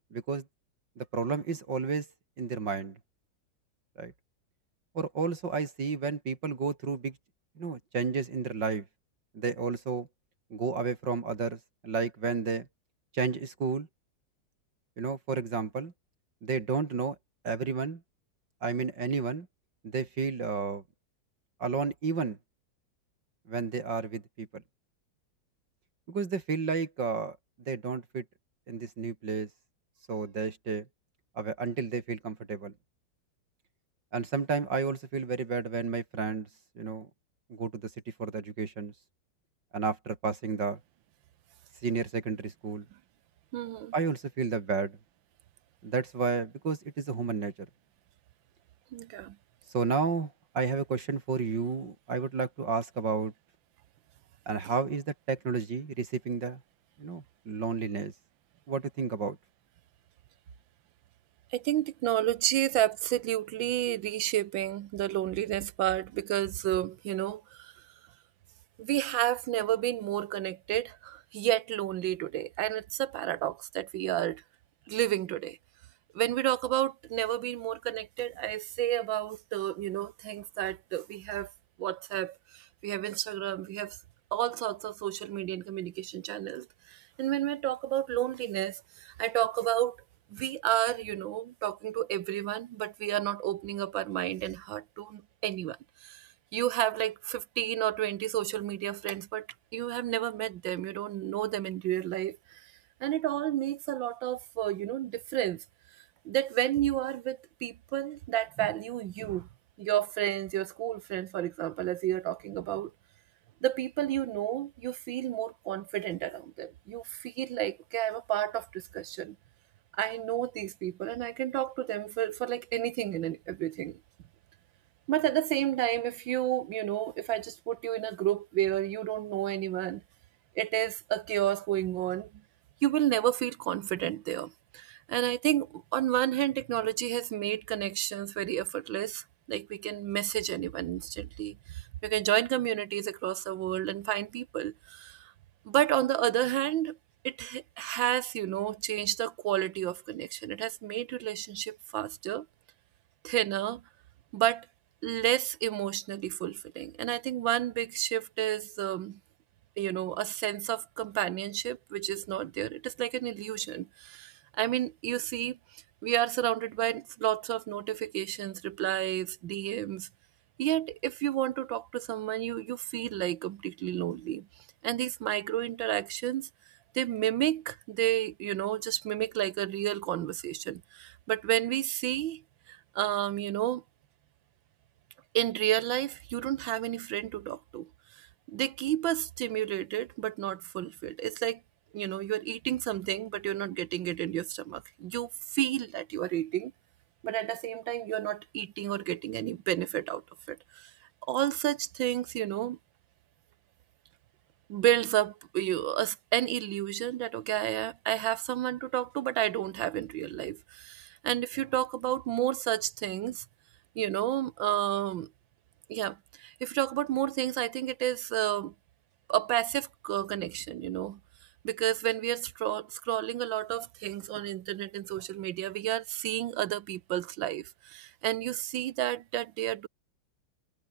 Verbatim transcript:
because the problem is always in their mind, right? Or also I see when people go through big, you know, changes in their life, they also go away from others, like when they change school, you know, for example, they don't know everyone, I mean anyone, they feel uh, alone even when they are with people, because they feel like uh, they don't fit in this new place, so they stay away until they feel comfortable. And sometimes I also feel very bad when my friends, you know, go to the city for the educations, and after passing the senior secondary school, Hmm. I also feel the bad. That's why, because it is a human nature. Okay. So now I have a question for you. I would like to ask about, and how is the technology receiving the, you know, loneliness? What do you think about? I think technology is absolutely reshaping the loneliness part because, uh, you know, we have never been more connected yet lonely today. And it's a paradox that we are living today. When we talk about never been more connected, I say about, uh, you know, things that uh, we have WhatsApp, we have Instagram, we have all sorts of social media and communication channels. And when we talk about loneliness, I talk about we are, you know, talking to everyone, but we are not opening up our mind and heart to anyone. You have like fifteen or twenty social media friends, but you have never met them, you don't know them in real life. And it all makes a lot of uh, you know difference, that when you are with people that value you, your friends, your school friends, for example, as we are talking about, the people you know, you feel more confident around them. You feel like, okay, I'm a part of discussion. I know these people and I can talk to them for, for like anything and everything. But at the same time, if you, you know, if I just put you in a group where you don't know anyone, it is a chaos going on, you will never feel confident there. And I think on one hand, technology has made connections very effortless. Like we can message anyone instantly, we can join communities across the world and find people. But on the other hand, it h- has, you know, changed the quality of connection. It has made relationship faster, thinner, but less emotionally fulfilling. And I think one big shift is, um, you know, a sense of companionship, which is not there. It is like an illusion. I mean, you see, we are surrounded by lots of notifications, replies, D Ms. Yet, if you want to talk to someone, you, you feel like completely lonely. And these micro interactions, they mimic, they, you know, just mimic like a real conversation. But when we see, um, you know, in real life, you don't have any friend to talk to. They keep us stimulated but not fulfilled. It's like, you know, you're eating something but you're not getting it in your stomach. You feel that you are eating, but at the same time, you're not eating or getting any benefit out of it. All such things, you know, builds up you a- an illusion that okay, I, I have someone to talk to but I don't have in real life. And if you talk about more such things, you know um, yeah, if you talk about more things, I think it is um a passive co- connection, you know, because when we are scroll- scrolling a lot of things on internet and social media, we are seeing other people's life, and you see that that they are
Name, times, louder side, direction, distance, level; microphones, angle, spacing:
voice 1, 0.1-0.4 1.0-2.1 2.4-3.0 4.0-4.1 4.9-7.1 7.6-8.8 9.3-10.1 10.5-12.7 13.1-13.9 15.0-15.9 16.4-17.2 17.4-18.0 18.6-19.5 19.9-20.8 21.6-22.4 23.5-24.6 26.1-27.4 27.7-28.2 28.7-29.5 30.1-30.9 31.4-32.7 34.1-36.5 36.8-37.1 37.5-37.9 38.2-38.9 39.7-40.8 41.8-42.8 43.9-45.0 45.8-47.5 49.7-53.3 54.5-56.6 57.0-58.1 58.7-59.4, right 5 dB, 65° right, 3.2 m, -31 dB
voice 2, 43.5-43.9 48.9-49.4 61.5-67.7 68.8-74.4 74.9-75.6 76.1-81.5 81.8-84.0 84.3-90.0 90.3-99.5 99.7-102.7 103.0-105.6 106.2-109.5 109.8-112.9 113.6-119.4 119.9-124.0 125.1-130.0 130.6-132.3 132.8-145.3 145.6-147.0 147.2-152.5 153.2-153.8 154.3-154.7 155.0-159.2 159.8-170.1 170.6-174.5 174.8-176.5 176.9-182.4 182.7-183.8 185.3-187.9 188.2-191.6 191.9-196.7 197.2-200.2 200.5-200.9 201.3-202.8 204.7-213.4 214.0-215.3 215.9-218.7 219.3-221.2 221.6-229.9, right 13 dB, 85° right, 1.5 m, -31 dB
omnidirectional pair, 2.1 m